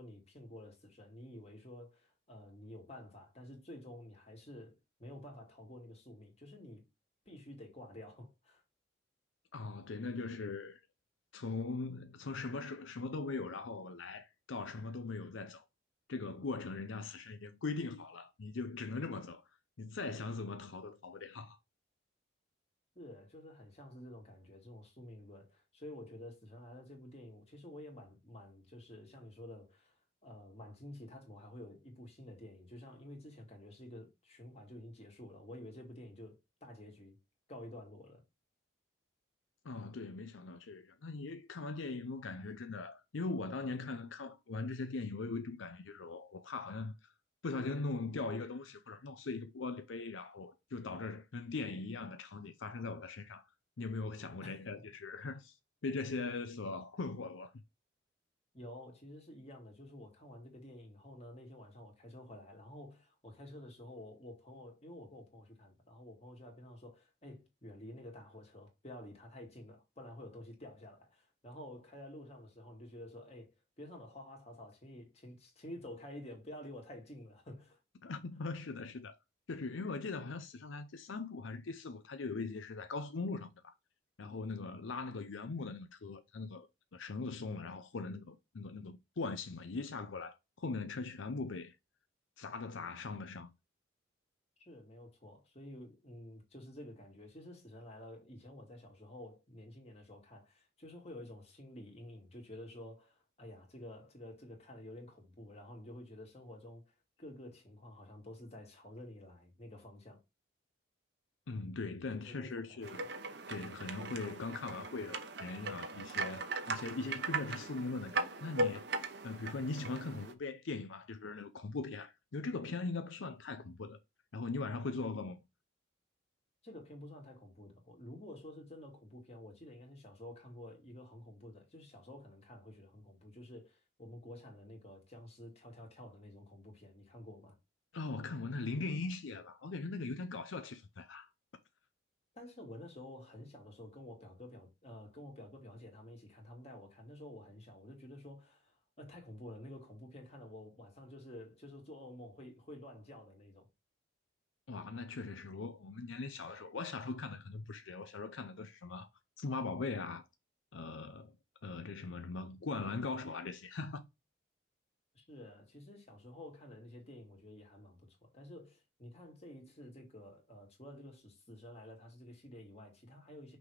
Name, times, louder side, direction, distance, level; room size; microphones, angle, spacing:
voice 1, 0.0-6.9 7.3-8.6 23.0-37.2 37.5-38.2 54.4-54.6 58.5-77.8 94.6-110.2 112.1-113.1 126.6-137.6 142.3-153.7 165.1-173.6, left 1 dB, 30° left, 2.2 m, -51 dB
voice 2, 9.5-10.8 11.3-15.6 16.1-19.4 19.8-21.6 39.6-47.1 47.4-53.5 53.8-55.6 55.8-57.5 78.0-79.2 79.5-83.7 84.2-86.7 86.9-91.8 92.4-93.5 111.5-113.1 113.5-118.8 119.2-124.0 124.3-125.4 137.9-141.3 154.7-159.1 159.4-160.3 160.7-161.4 161.6-164.1, left 3 dB, 80° left, 0.6 m, -40 dB
sound 1, 112.8-120.3, right 2 dB, 60° right, 0.9 m, -39 dB
6.1 x 3.3 x 4.8 m
head